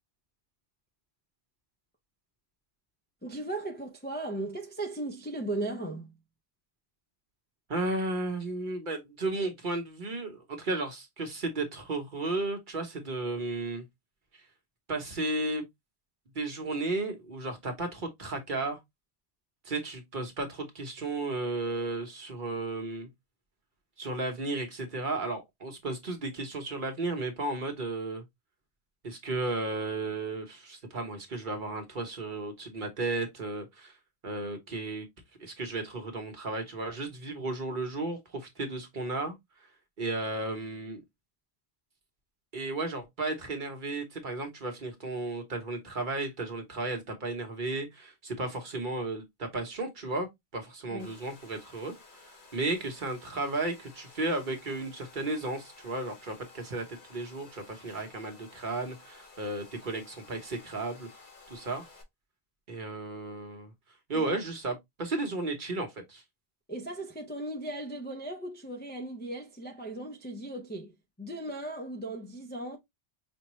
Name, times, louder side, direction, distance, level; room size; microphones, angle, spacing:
voice 1, 3.2-6.1 50.9-51.1 64.1-64.3 66.7-72.8, right 2 dB, 15° left, 0.4 m, -37 dB
voice 2, 7.7-13.8 14.9-15.6 16.3-18.8 19.6-23.1 24.0-28.2 29.0-33.9 34.2-35.1 35.4-39.7 40.0-41.0 42.5-50.3 50.5-51.9 52.2-61.8 62.7-63.7 64.1-66.2, right 2 dB, 55° right, 1.1 m, -34 dB
Domestic sounds home sounds, 51.0-62.0, left 3 dB, 50° left, 1.2 m, -54 dB
5.3 x 2.2 x 3.0 m
omnidirectional pair, 1.1 m